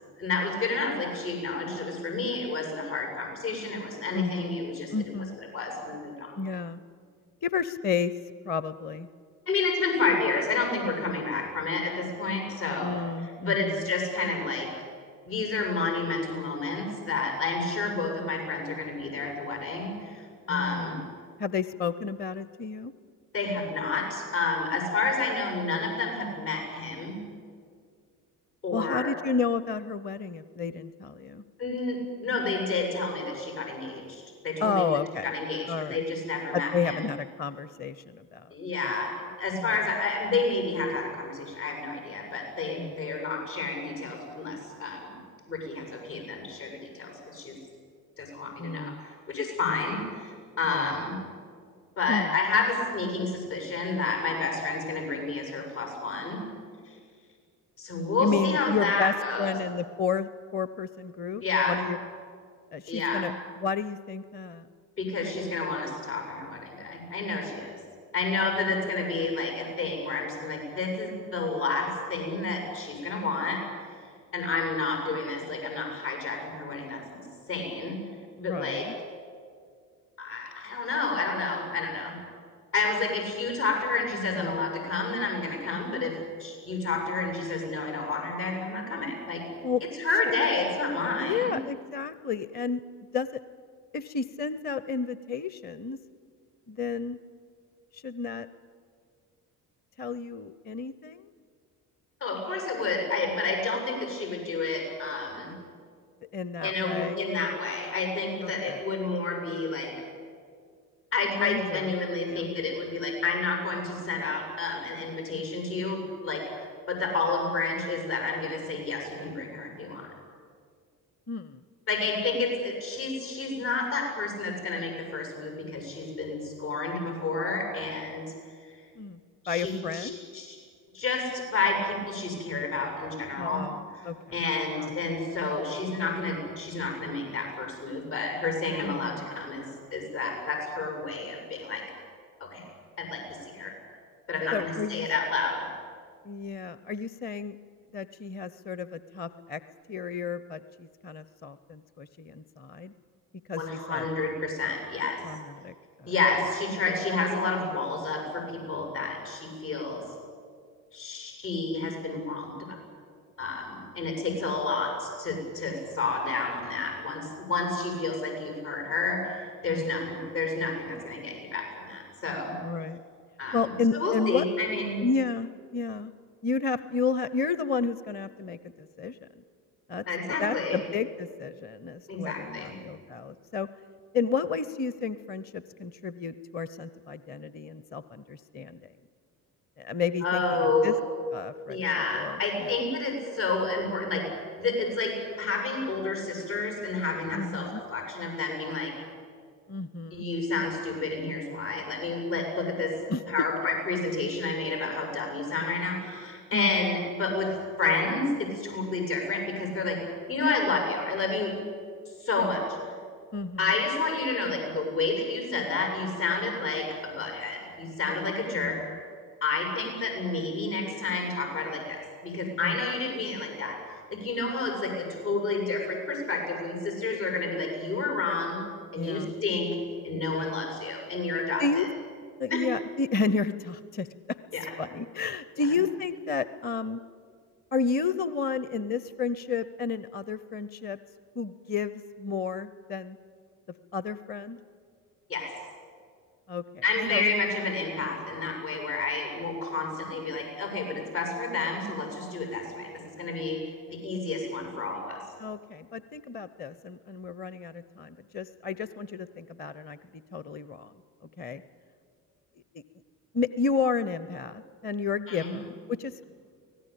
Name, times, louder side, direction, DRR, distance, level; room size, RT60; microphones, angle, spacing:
voice 1, 0.2-4.9 5.5-6.3 9.5-12.9 13.5-14.7 15.3-21.0 23.3-27.2 28.6-29.2 31.6-34.8 35.2-37.0 38.5-45.2 45.5-47.6 48.2-48.9 49.3-51.2 52.0-56.4 56.9-57.0 57.8-59.6 61.4-61.9 62.9-63.3 65.0-67.8 68.1-73.6 74.3-77.2 77.5-78.0 78.4-78.9 80.2-82.2 82.7-86.1 86.4-89.4 90.0-91.5 102.2-105.5 106.6-109.9 111.1-120.1 121.9-128.3 129.4-130.6 130.9-133.7 134.0-141.8 142.4-142.7 143.0-143.7 144.3-145.7 153.6-155.2 156.1-160.0 160.9-162.8 163.4-172.5 173.4-175.1 180.1-180.8 182.1-182.8 190.2-191.0 191.7-194.2 194.6-198.9 200.1-202.9 203.3-207.5 207.8-210.0 210.3-211.5 212.2-212.8 213.6-218.8 219.4-228.6 228.9-229.7 230.0-231.9 232.5-232.6 234.5-234.6 235.6-235.7 245.3-245.5 246.8-253.6 253.9-255.2 265.3-265.5, left 4 dB, 80° left, 2 dB, 7.3 m, -30 dB
voice 2, 4.1-4.6 4.9-5.4 6.4-6.8 7.4-8.1 8.4-9.1 12.8-13.9 20.5-21.1 21.4-22.9 28.7-31.4 34.6-35.3 35.7-36.0 36.5-38.5 38.8-38.9 42.8-43.2 48.6-49.0 49.7-49.8 50.7-51.0 52.1-52.3 58.2-62.0 62.7-64.7 78.4-78.9 84.2-84.6 89.6-89.8 91.2-92.8 93.1-93.3 93.9-96.0 96.7-97.2 97.9-98.5 100.0-101.3 106.2-107.2 108.4-108.8 111.4-111.9 112.3-112.5 121.3-121.6 129.0-129.2 129.5-130.2 133.4-134.4 134.8-134.9 138.8-139.3 144.5-145.1 146.2-147.6 147.9-149.6 149.9-152.9 153.5-154.1 155.2-155.7 156.0-156.1 169.7-170.2 172.6-173.0 173.5-174.4 175.0-176.1 176.4-179.4 179.9-180.0 180.4-183.7 184.1-188.9 189.8-190.9 191.3-191.8 192.1-192.7 197.3-197.8 199.7-200.2 203.1-203.2 206.5-207.0 213.3-213.8 218.6-219.0 222.6-222.8 228.9-229.4 230.2-230.6 231.6-231.9 232.4-234.4 234.8-237.0 237.7-241.0 241.4-243.2 243.9-244.6 246.5-246.6 247.1-247.2 255.4-260.0 260.3-260.9 261.4-261.6 263.3-266.2, left 5 dB, 20° left, 16 dB, 0.7 m, -31 dB
24.0 x 17.5 x 8.8 m, 2.1 s
figure-of-eight pair, 50°, 48 cm